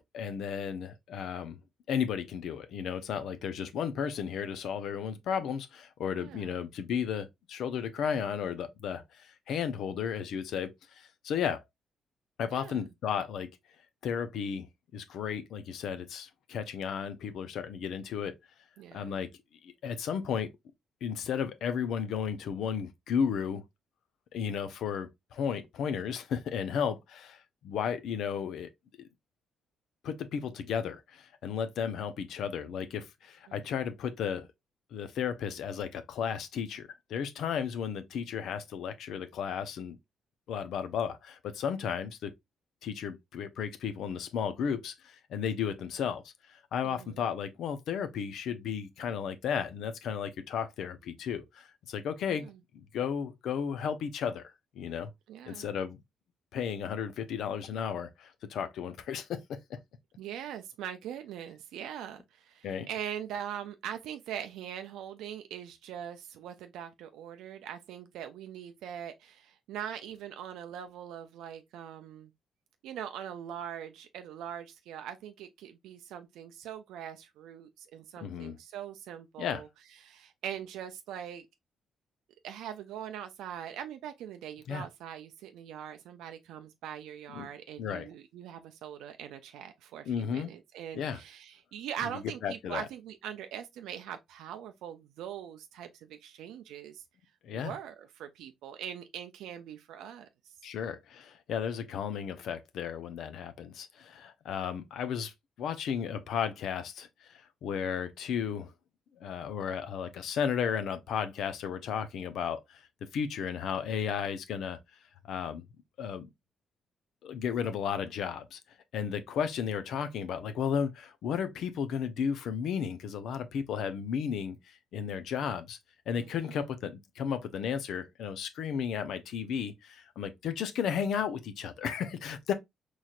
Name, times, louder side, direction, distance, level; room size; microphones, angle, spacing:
voice 1, 0.0-1.6 1.9-11.6 12.4-13.5 14.0-14.7 14.9-18.4 18.9-19.3 19.6-20.5 21.0-23.6 24.3-28.7 30.0-34.5 34.9-40.0 40.5-42.3 42.8-46.2 46.5-54.4 54.7-55.1 55.5-56.0 56.5-59.8 62.6-62.9 78.2-78.6 79.4-79.6 84.7-84.9 87.3-87.5 87.8-88.1 90.0-90.5 90.9-91.2 92.4-92.9 97.4-97.7 100.6-105.3 105.6-108.7 109.2-112.8 113.1-114.8 115.2-115.6 116.0-116.3 117.2-118.6 118.9-125.8 126.1-132.5, left 7 dB, 75° left, 0.5 m, -34 dB
voice 2, 6.2-6.6 12.5-12.8 18.8-19.2 33.5-33.6 46.8-47.2 52.4-52.6 55.3-55.7 60.2-72.3 72.8-79.7 80.0-81.5 82.4-97.0 97.5-100.3 126.1-126.6, right 9 dB, 85° right, 0.4 m, -42 dB
4.1 x 3.1 x 2.3 m
cardioid pair, 90°, 0 cm